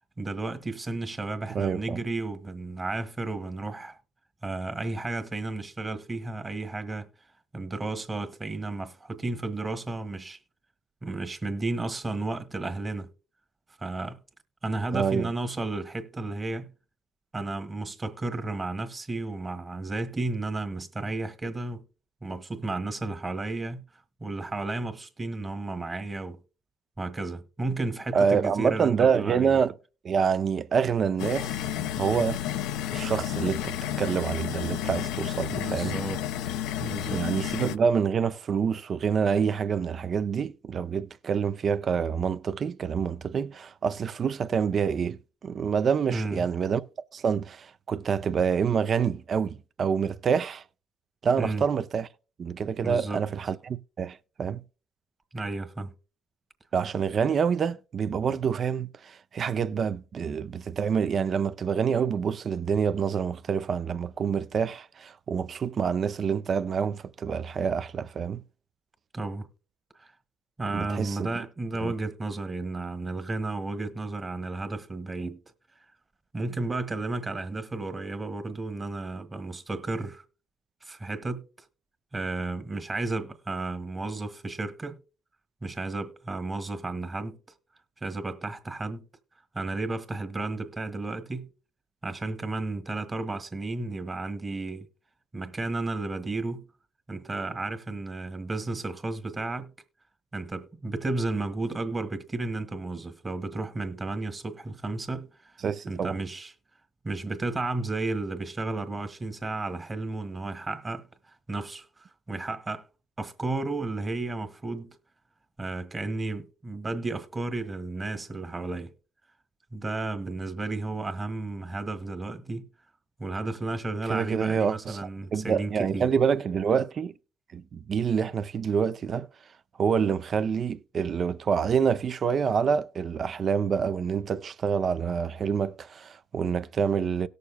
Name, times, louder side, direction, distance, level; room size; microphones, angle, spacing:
voice 1, 0.2-4.0 4.4-7.1 7.5-10.4 11.0-13.1 13.8-14.2 14.6-16.7 17.3-21.8 22.2-23.8 24.2-26.4 27.0-29.5 35.5-36.5 36.8-37.5 46.1-46.5 51.4-51.6 52.8-53.2 55.3-55.9 69.1-69.5 70.0-70.1 70.6-75.4 76.3-80.2 80.8-81.4 82.1-85.0 85.6-87.4 88.0-89.0 89.5-91.5 92.0-94.9 95.3-96.6 97.1-99.7 100.3-105.5 105.9-106.5 107.0-111.1 111.5-112.8 113.2-114.9 115.6-118.9 119.7-122.7 123.2-126.1, right 2 dB, 30° right, 1.5 m, -33 dB
voice 2, 1.5-2.0 14.9-15.3 28.1-29.7 30.0-31.6 32.0-32.4 32.9-35.9 37.1-46.8 47.1-50.6 51.2-52.1 52.4-54.6 56.7-68.4 70.7-71.3 71.8-71.9 105.6-106.2 124.1-125.0 125.3-127.1 127.5-129.3 129.8-137.3, right 6 dB, 50° right, 0.5 m, -27 dB
sound 1, 31.2-37.8, left 10 dB, 85° left, 0.5 m, -31 dB
18.0 x 6.7 x 2.2 m
supercardioid pair, 70°, 0 cm